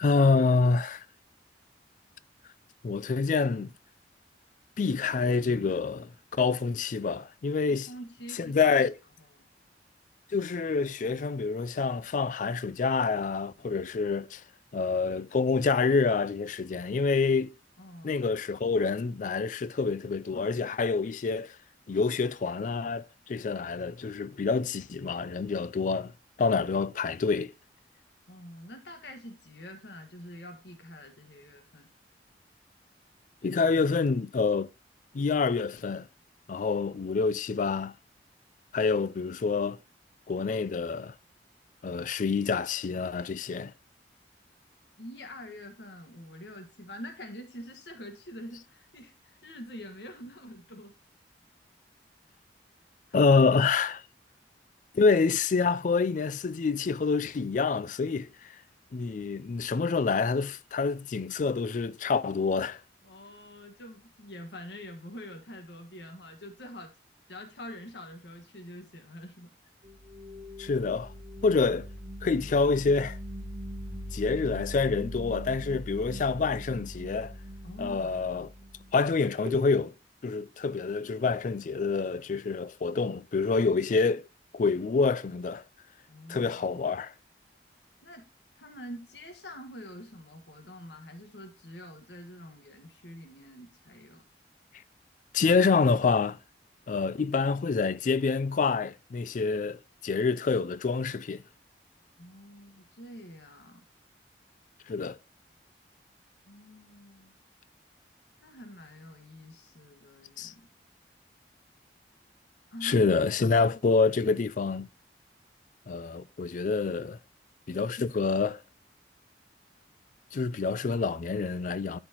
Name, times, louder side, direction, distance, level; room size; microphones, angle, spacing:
voice 1, 0.0-1.0 2.8-3.7 4.8-7.9 8.4-8.9 10.3-14.4 14.7-17.5 18.0-21.5 21.9-26.1 26.4-27.5 33.4-34.7 35.1-36.1 36.5-37.9 38.7-39.8 40.3-41.1 41.8-43.7 53.1-54.0 54.9-58.6 58.9-62.8 70.6-71.1 71.4-71.9 72.2-73.2 74.1-77.3 77.8-78.5 78.9-79.9 80.2-84.3 84.5-85.6 86.3-87.1 95.3-96.4 96.9-101.4 104.9-105.2 110.4-110.5 112.8-114.9 115.9-117.2 117.7-118.6 120.3-122.0, left 4 dB, 45° left, 0.4 m, -27 dB
voice 2, 7.7-8.7 9.2-9.5 17.8-18.2 28.3-31.9 45.0-50.9 53.1-53.2 63.0-66.9 67.3-69.5 77.6-78.1 86.1-86.8 88.0-88.3 88.5-94.2 102.2-103.8 106.4-107.3 108.4-110.6 112.7-113.1, equal, 75° left, 1.5 m, -46 dB
sound 1, 69.8-79.1 79.5-79.7, equal, 30° right, 1.0 m, -41 dB
12.5 x 4.4 x 2.9 m
head